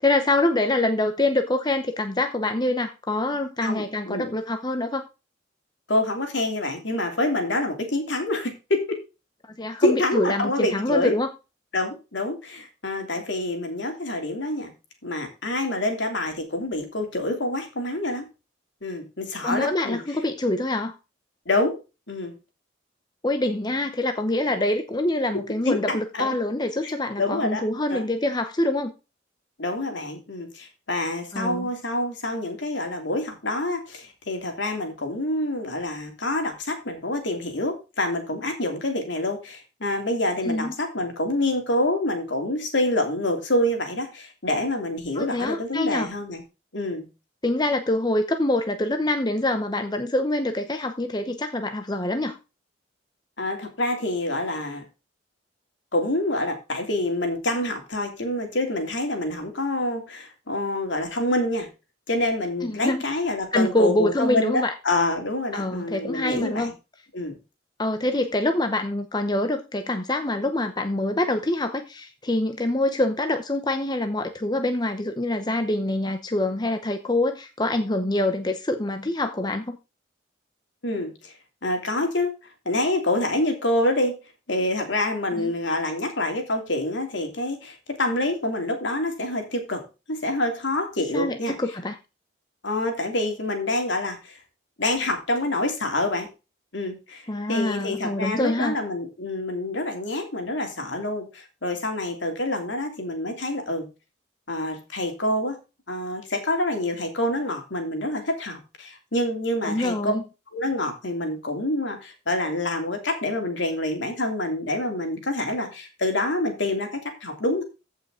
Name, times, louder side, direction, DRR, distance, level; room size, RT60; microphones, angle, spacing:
voice 1, 0.0-5.1 9.6-11.3 19.4-20.9 23.2-28.9 31.3-31.7 40.5-40.7 45.1-46.1 47.4-52.4 62.6-63.0 63.5-64.7 65.5-66.7 67.8-79.8 85.4-85.5 91.1-92.0 97.3-98.8 109.6-110.2, left 1 dB, 20° left, 7 dB, 0.7 m, -25 dB
voice 2, 3.6-4.3 5.9-8.8 9.8-11.2 11.7-14.7 15.0-18.3 18.8-20.0 21.5-21.8 22.1-22.3 25.6-26.3 26.8-26.9 27.2-27.6 27.9-28.1 29.6-46.4 46.7-47.1 53.4-54.9 55.9-61.7 62.1-66.7 67.1-67.4 80.8-81.3 81.6-82.3 82.6-84.2 84.5-89.8 90.1-91.6 92.6-94.4 94.8-96.3 96.7-103.9 104.5-105.6 105.9-110.1 110.5-116.9 117.2-117.6, left 1 dB, 70° left, 4 dB, 3.0 m, -27 dB
15.0 x 5.6 x 3.8 m, 0.29 s
head